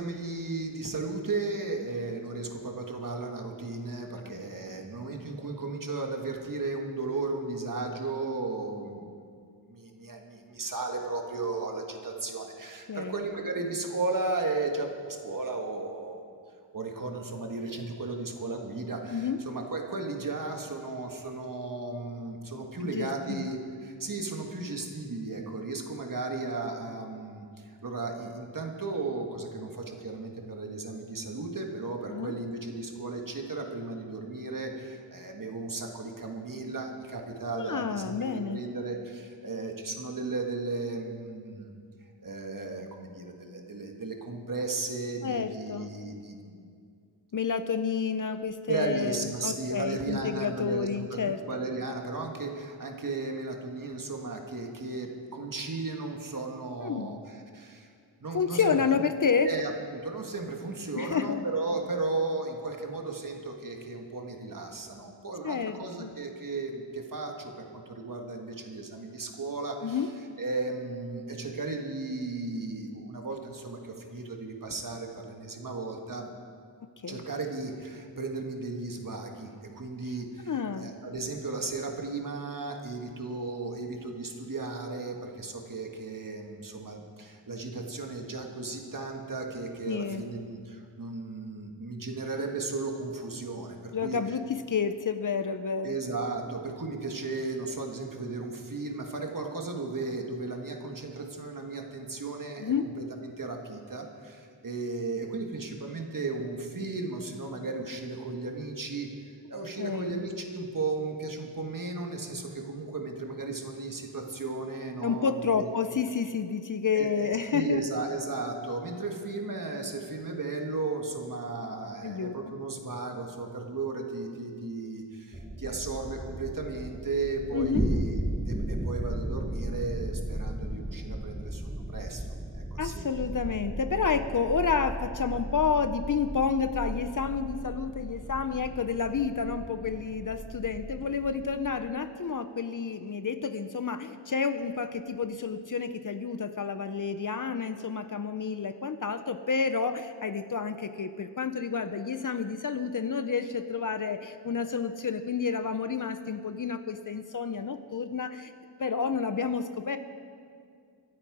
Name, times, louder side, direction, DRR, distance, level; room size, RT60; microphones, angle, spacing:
voice 1, 0.0-9.1 9.4-16.2 16.7-38.2 38.5-41.7 42.2-46.6 48.7-57.9 58.2-58.8 59.4-70.1 70.4-76.3 77.1-94.2 95.8-109.1 109.5-115.7 116.9-128.2 128.5-132.2 132.5-133.1, right 3 dB, 45° right, 2 dB, 1.7 m, -35 dB
voice 2, 22.8-23.5 32.1-32.4 37.5-38.6 45.2-45.9 47.3-51.4 56.8-57.2 58.3-59.5 61.0-61.4 65.4-66.1 69.8-70.1 77.0-77.2 80.5-80.9 89.9-90.2 93.9-95.9 102.6-102.9 109.8-110.2 115.0-117.8 122.0-122.5 127.5-127.9 132.8-158.5 158.8-160.0, left 6 dB, 45° left, 10 dB, 0.6 m, -30 dB
sound 1, 125.3-141.9, right 1 dB, 10° right, 0.8 m, -36 dB
25.0 x 8.5 x 4.9 m, 2.2 s
wide cardioid pair, 110°, 45 cm